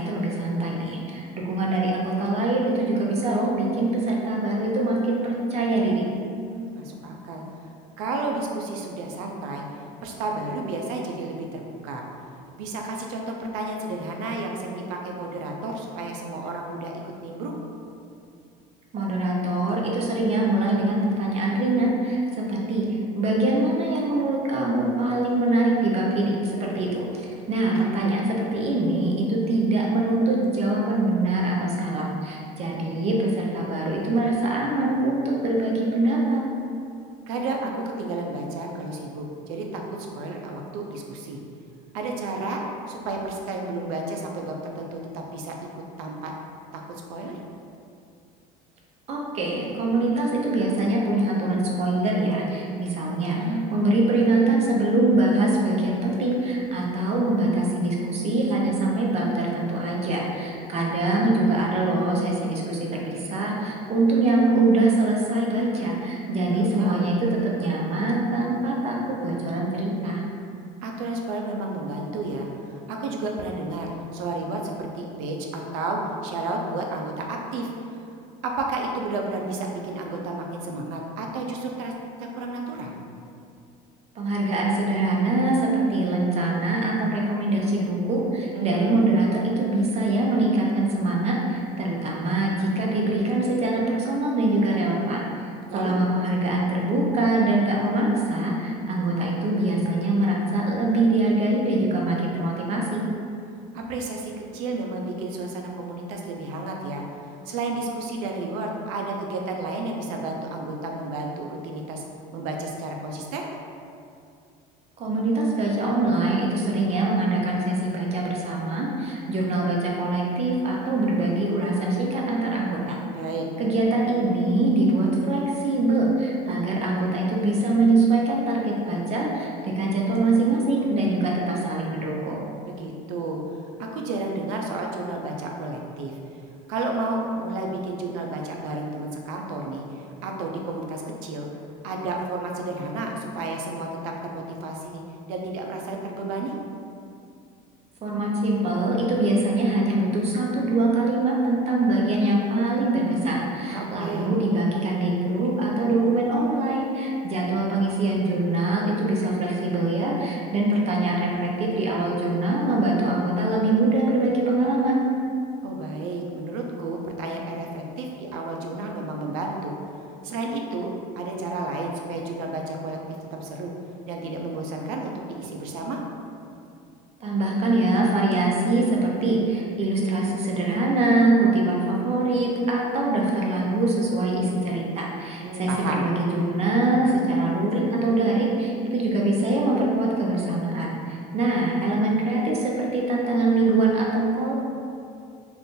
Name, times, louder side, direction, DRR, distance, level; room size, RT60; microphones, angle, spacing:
voice 1, 0.0-6.1 18.9-22.9 23.1-36.4 49.1-53.4 53.7-70.2 84.2-95.2 95.7-103.0 115.0-122.9 123.6-132.4 148.0-165.0 177.2-194.5, right 2 dB, 40° right, -2 dB, 0.6 m, -23 dB
voice 2, 6.5-7.4 8.0-12.0 12.6-16.9 17.2-17.6 27.7-28.2 37.3-41.4 41.9-42.6 42.9-46.3 46.7-47.4 53.2-54.0 66.3-67.1 70.8-78.0 78.4-82.9 88.5-89.0 95.7-96.0 103.7-112.1 112.3-113.5 123.1-123.5 132.7-133.4 133.8-136.4 136.7-141.5 141.8-145.0 145.3-146.6 153.7-154.3 165.6-169.8 170.2-170.9 171.2-173.0 173.3-173.7 174.1-176.0 185.4-186.1, right 2 dB, 85° right, 1 dB, 0.5 m, -31 dB
2.5 x 2.5 x 3.6 m, 2.4 s
supercardioid pair, 110°, 17 cm